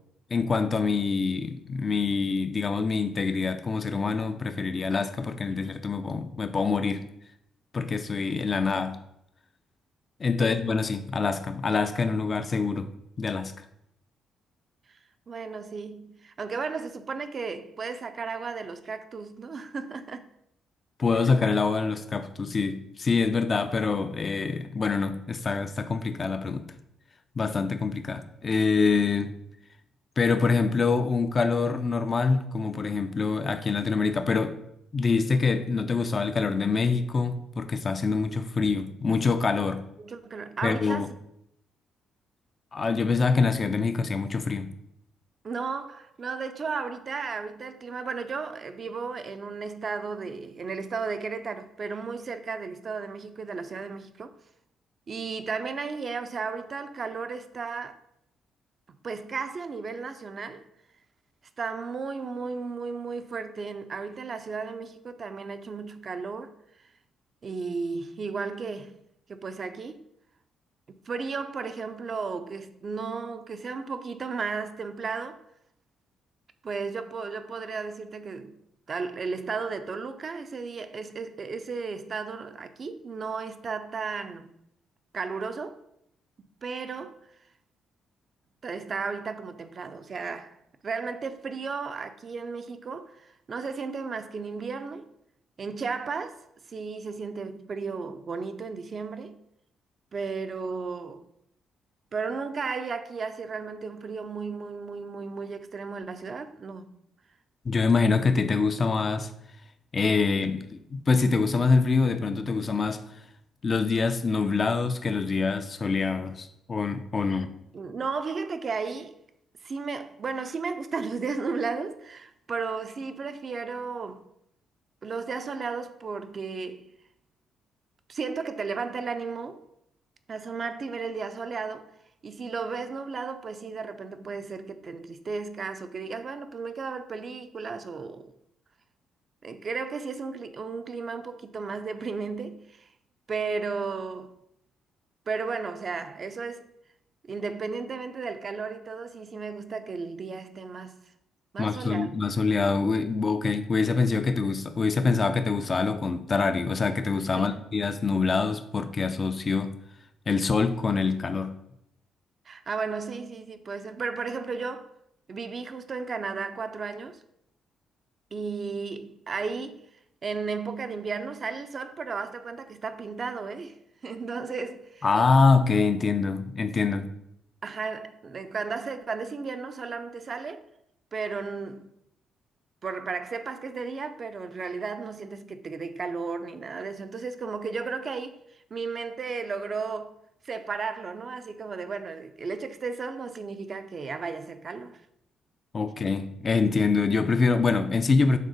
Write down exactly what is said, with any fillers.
En cuanto a mi, mi, digamos, mi integridad como ser humano, preferiría Alaska porque en el desierto me puedo, me puedo morir porque estoy en la nada. Entonces, bueno, sí, Alaska. Alaska en un lugar seguro de Alaska. Bueno, sí. Aunque bueno, se supone que puedes sacar agua de los cactus, ¿no? Puedo sacar el agua de los cactus, sí, sí, es verdad, pero eh, bueno, no, está, está complicada la pregunta. Bastante complicada. Eh, pero, por ejemplo, un calor normal, como por ejemplo aquí en Latinoamérica, pero dijiste que no te gustaba el calor de México porque está haciendo mucho frío, mucho calor. Mucho calor. Ahorita s- Pero ah, yo pensaba que en la Ciudad de México hacía mucho frío. no, no, de hecho ahorita, ahorita el clima, bueno, yo eh, vivo en un estado de, en el estado de Querétaro, pero muy cerca del Estado de México y de la Ciudad de México. Y también ahí, eh, o sea, ahorita el calor está pues casi a nivel nacional. Está muy, muy, muy, muy fuerte. En- ahorita en la Ciudad de México también ha hecho mucho calor. Y igual que, que pues aquí. Frío, por ejemplo, que es- no, que sea un poquito más templado, pues yo, po- yo podría decirte que tal- el estado de Toluca, ese día, es, es- ese estado aquí no está tan caluroso, pero está ahorita como templado. O sea, realmente frío aquí en México no se siente más que en invierno. En Chiapas sí se siente frío bonito en diciembre, pero, pero nunca hay aquí así realmente un frío muy, muy, muy, muy, muy extremo en la ciudad, no. Yo me imagino que a ti te gusta más, eh, pues si te gusta más el frío, de pronto te gusta más los días nublados que los días soleados, o, o no. No, fíjate que ahí sí me, bueno, sí me gustan los días nublados, pero sí prefiero los días soleados porque siento que te levanta el ánimo asomarte y ver el día soleado. Y si lo ves nublado, pues sí, de repente puede ser que te entristezcas o que digas, bueno, pues me quedo a ver películas o... eh, Creo que sí es un, cli- un clima un poquito más deprimente, pero, pero bueno, o sea, eso es independientemente del calor y todo, sí, sí me gusta que el día esté más, más Más, sol- soleado. más soleado, güey. Ok, hubiese pensado que te gusta, hubiese pensado que te gustaba lo contrario, o sea, que te gustaban más los Sí. días nublados porque asocio el sol con el calor. Ah, bueno, sí, sí, sí, puede ser. Pero por ejemplo, yo viví justo en Canadá cuatro años. Y ahí en época de invierno sale el sol, pero hazte cuenta que está pintado, ¿eh? Entonces, Ah, ok, entiendo, entiendo. ajá, de cuando hace, cuando es invierno solamente sale, pero n- por, para que sepas que es de día, pero en realidad no sientes que te dé calor ni nada de eso. Entonces, como que yo creo que ahí mi mente logró separarlo, ¿no? Así como de, bueno, el hecho de que esté el sol no significa que ah, vaya a hacer calor. Ok, entiendo. Yo prefiero, bueno, en sí yo prefiero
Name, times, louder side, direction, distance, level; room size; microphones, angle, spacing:
voice 1, 0.3-7.1 7.7-9.0 10.2-12.9 13.2-13.5 21.0-26.6 27.4-29.4 30.2-34.6 34.9-39.8 40.6-41.1 42.7-44.7 107.6-109.3 109.9-113.0 113.6-117.5 151.6-159.7 160.3-161.5 175.0-177.1 195.7-198.4, left 4 dB, 40° left, 0.5 m, -25 dB
voice 2, 15.3-20.2 40.0-41.1 45.4-54.3 55.1-58.0 58.9-60.7 61.6-66.5 67.4-69.0 69.3-70.0 70.9-75.4 76.6-78.6 78.9-84.5 85.1-85.8 86.6-87.2 88.6-90.6 90.8-95.1 95.6-96.4 96.7-99.4 100.1-101.2 102.1-106.9 117.7-119.1 119.6-124.2 125.0-126.9 128.1-129.6 130.3-131.9 132.2-138.3 139.4-142.9 143.3-144.3 145.3-146.7 147.3-151.0 151.5-152.2 157.3-157.6 162.5-164.9 165.3-167.2 168.3-169.8 170.2-173.8 174.0-175.1 177.6-180.6 181.1-181.9 182.8-190.1 190.4-195.0, right 4 dB, 45° right, 0.6 m, -34 dB
6.5 x 3.7 x 5.1 m
cardioid pair, 90°, 0 cm